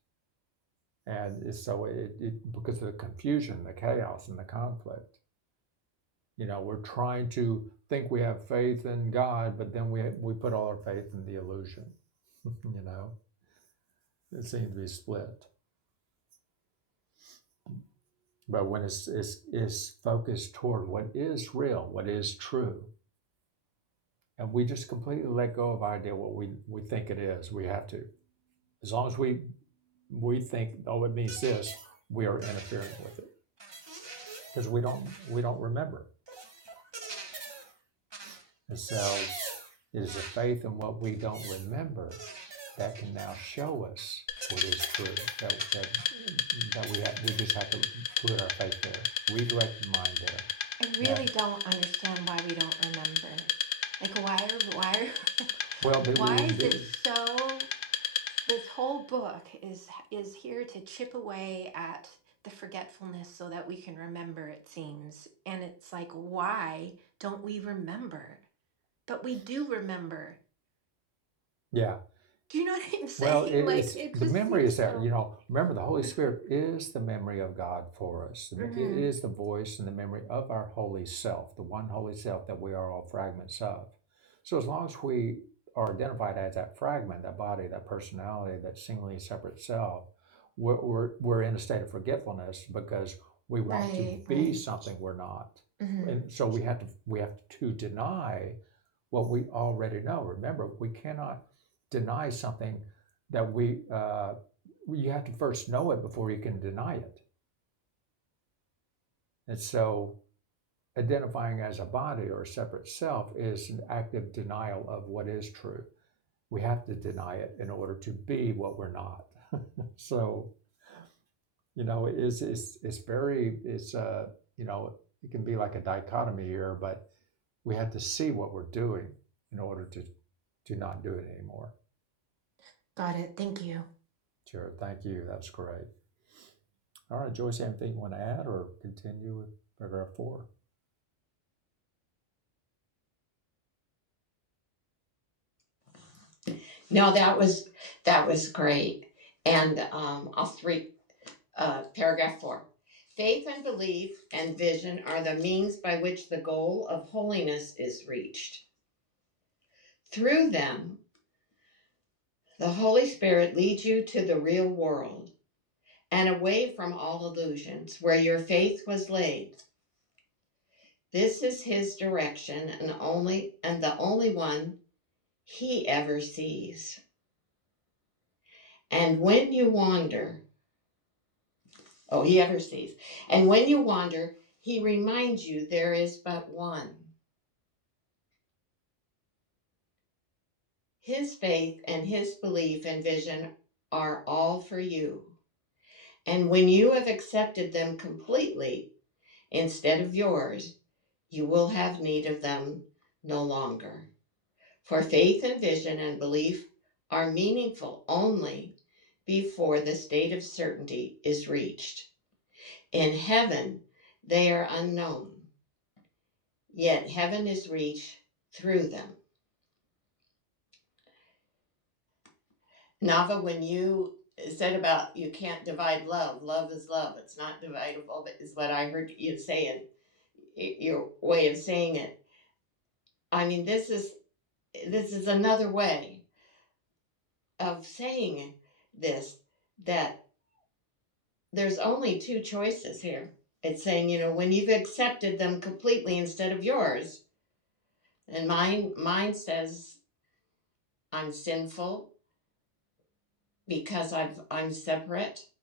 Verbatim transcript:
And so it it because of the confusion, the chaos, and the conflict. You know, we're trying to think we have faith in God, but then we we put all our faith in the illusion. You know, it seems to be split. But when it's, it's, it's focused toward what is real, what is true, and we just completely let go of our idea what we, we think it is, we have to. As long as we we think, oh, it means this, we are interfering with it. Because we don't we don't remember. And so it is a faith in what we don't remember that can now show us what is true. That that, that we have, we just have to put our faith there, redirect the mind there. I really yeah. don't understand why we don't remember. Like why are why are, well, why we, is they, it so? This whole book is is here to chip away at the forgetfulness so that we can remember, it seems. And it's like, why don't we remember? But we do remember. Yeah. Do you know what I'm saying? Well, it, like, it the memory is there. So... You know, remember, the Holy Spirit is the memory of God for us. Mm-hmm. It is the voice and the memory of our holy self, the one holy self that we are all fragments of. So as long as we are identified as that fragment, that body, that personality, that singly separate self, we're, we're, we're in a state of forgetfulness because we want right, to be right. something we're not. Mm-hmm. And so we have to we have to deny what we already know. Remember, we cannot deny something that we, uh, you have to first know it before you can deny it. And so identifying as a body or a separate self is an active denial of what is true. We have to deny it in order to be what we're not. So, you know, it's, it's, it's very, it's, uh, you know, it can be like a dichotomy here, but we have to see what we're doing in order to, to not do it anymore. Got it. Thank you. Sure. Thank you. That's great. All right, Joyce, anything you want to add or continue with paragraph four? No, that was that was great. And um, I'll read uh, paragraph four. Faith and belief and vision are the means by which the goal of holiness is reached. Through them, the Holy Spirit leads you to the real world and away from all illusions where your faith was laid. This is his direction and only and the only one he ever sees. And when you wander, oh, he ever sees. And when you wander, he reminds you there is but one. His faith and his belief and vision are all for you. And when you have accepted them completely instead of yours, you will have need of them no longer. For faith and vision and belief are meaningful only before the state of certainty is reached. In heaven, they are unknown, yet heaven is reached through them. Nava, when you said about you can't divide love, love is love, it's not dividable, but is what I heard you say, and your way of saying it. I mean, this is this is another way of saying this, that there's only two choices here. It's saying, you know, when you've accepted them completely instead of yours, and mine mine says I'm sinful because I've I'm separate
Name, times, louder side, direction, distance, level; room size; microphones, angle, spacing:
voice 1, 1.1-5.0 6.4-7.6 7.9-11.9 12.4-13.1 14.3-15.3 17.2-17.4 17.7-17.8 18.5-22.9 24.4-28.1 28.8-29.5 30.1-33.3 34.5-36.0 38.2-38.4 38.7-39.3 39.9-42.2 42.8-44.2 44.5-50.4 51.0-51.2 55.8-56.8 71.7-72.0 73.2-83.9 84.4-85.5 85.7-90.0 90.3-95.4 96.0-98.5 99.1-101.4 101.9-102.8 103.3-104.4 104.7-107.1 109.5-110.1 111.0-115.8 116.5-120.4 120.8-121.1 121.8-124.3 124.6-124.9 125.3-127.0 127.6-129.1 129.5-130.1 130.7-131.7 134.5-135.8 136.3-136.5 137.1-139.5 139.8-140.4, right 5 dB, 65° right, 0.9 m, -33 dB
sound 1, 31.3-31.9 32.4-33.2 33.6-35.5 36.3-37.7 38.1-38.4 38.7-39.8 40.1-40.5 41.0-41.7 42.1-43.7 44.0-44.1 44.4-46.2 46.9-47.5 48.1-48.2 49.3-49.5, right 3 dB, 35° right, 0.4 m, -42 dB
Wood, 44.3-58.8, left 8 dB, 65° left, 0.4 m, -33 dB
voice 2, 50.8-53.5 54.0-55.9 56.1-56.7 57.0-58.1 58.5-62.2 62.4-66.9 67.2-68.4 69.1-70.4 72.5-75.0 78.6-79.1 93.7-94.6 95.8-96.2 132.6-132.7 133.0-133.9, right 7 dB, 90° right, 1.0 m, -35 dB
voice 3, 146.5-148.9 149.2-150.8 151.5-152.6 152.9-158.5 160.1-160.9 162.6-165.3 166.1-169.5 171.1-174.7 175.5-177.0 178.5-180.4 182.1-184.3 184.6-186.9 191.0-193.5 193.9-195.2 195.9-198.8 199.3-200.7 201.3-202.8 203.2-204.1 204.9-206.6 207.1-208.7 209.3-212.0 212.6-213.8 214.2-215.3 216.7-218.1 218.5-219.1 223.0-224.1 224.4-229.8 230.5-232.1 233.3-234.1 234.7-236.2 237.6-238.5 239.0-239.3 239.9-240.1 241.5-243.3 243.6-247.2 248.3-249.9 251.1-252.0 253.7-255.4, left 2 dB, 35° left, 0.7 m, -28 dB
4.4 x 4.0 x 3.0 m
omnidirectional pair, 1.2 m